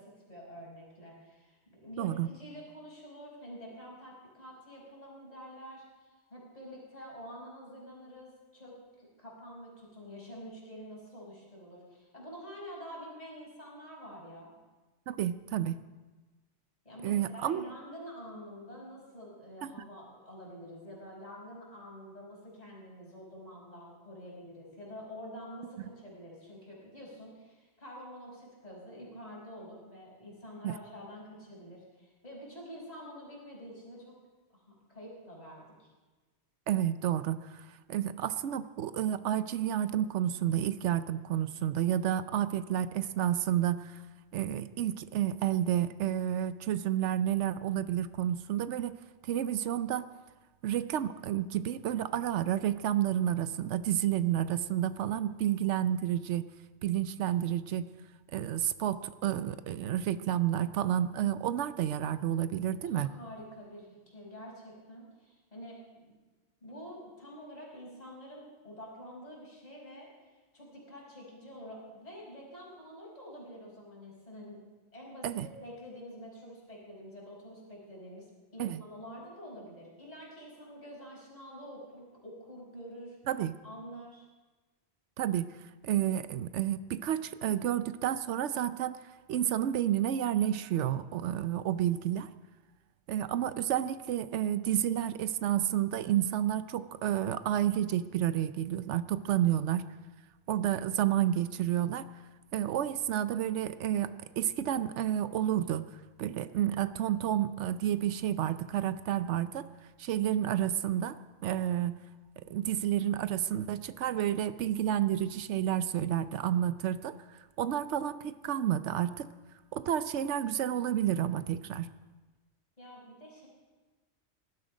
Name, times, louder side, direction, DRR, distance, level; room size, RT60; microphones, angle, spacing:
voice 1, 0.0-5.8 6.3-14.6 16.8-34.2 34.5-35.9 62.9-66.1 66.6-70.1 70.5-74.6 74.9-83.2 83.6-84.2 122.8-123.5, equal, 35° left, -4 dB, 5.1 m, -47 dB
voice 2, 2.0-2.3 15.1-15.8 17.0-17.7 19.6-19.7 30.6-30.7 36.7-44.0 44.3-49.0 49.3-50.1 50.6-56.5 56.8-57.8 58.3-63.1 75.2-75.5 78.6-78.8 83.3-83.5 85.2-85.5 85.8-89.0 89.3-92.3 93.1-99.8 100.5-102.1 102.5-105.9 106.2-109.7 110.0-112.0 112.5-117.1 117.6-119.3 119.7-121.9, right 11 dB, 85° right, 13 dB, 0.9 m, -30 dB
18.5 x 12.0 x 5.2 m, 1.2 s
omnidirectional pair, 1.2 m